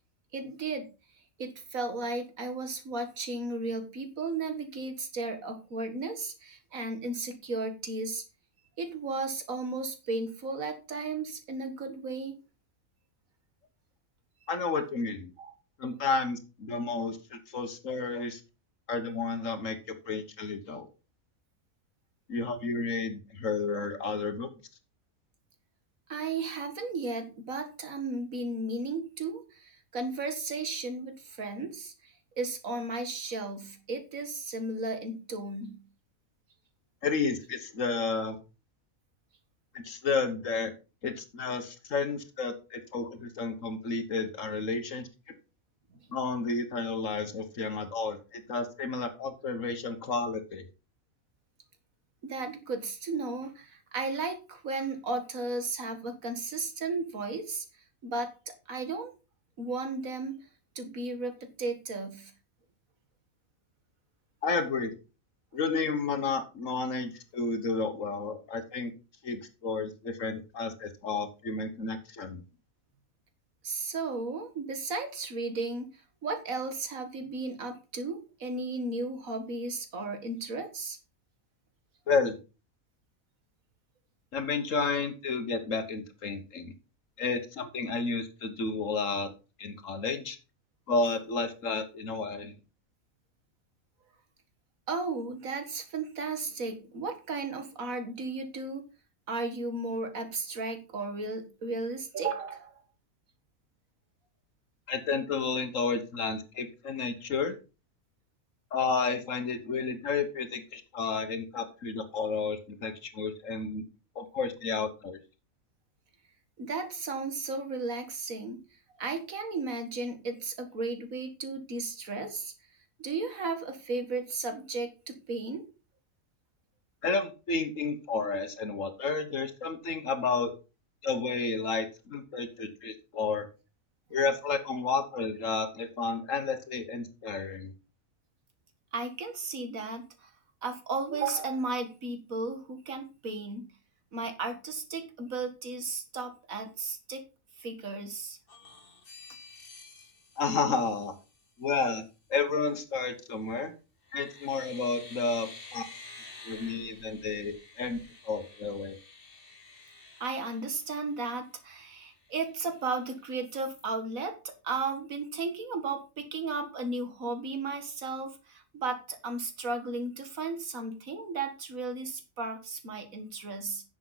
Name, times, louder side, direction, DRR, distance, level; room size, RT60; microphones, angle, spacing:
voice 1, 0.3-0.9 1.4-8.2 8.8-12.4 15.4-15.5 26.1-35.8 52.2-57.7 58.0-59.1 59.6-60.4 60.8-62.3 73.6-75.9 76.2-81.0 94.9-98.8 99.3-102.8 116.6-118.6 119.0-122.5 123.0-125.6 138.9-140.3 140.6-143.7 144.1-147.2 147.6-148.4 160.2-173.8, right 3 dB, 75° right, 8 dB, 2.1 m, -35 dB
voice 2, 14.5-15.3 15.8-18.4 18.9-20.9 22.3-24.5 37.0-38.4 39.7-40.7 41.0-45.1 46.1-50.6 64.4-65.0 65.5-68.9 69.2-72.4 82.1-82.4 84.3-86.7 87.2-89.3 89.6-90.4 90.9-92.5 104.9-107.6 108.7-113.8 114.1-115.2 127.0-130.5 131.0-133.5 134.1-137.7 150.4-151.1 151.6-153.7 154.1-155.8 156.4-158.0 158.2-159.0, left 4 dB, 65° left, 9 dB, 1.7 m, -31 dB
sound 1, 148.5-151.5 153.3-153.7 154.0-161.3 161.7-161.8 162.1-163.0 163.4-163.9, left 3 dB, 40° left, 1.9 m, -51 dB
10.5 x 7.6 x 4.0 m, 0.31 s
omnidirectional pair, 1.4 m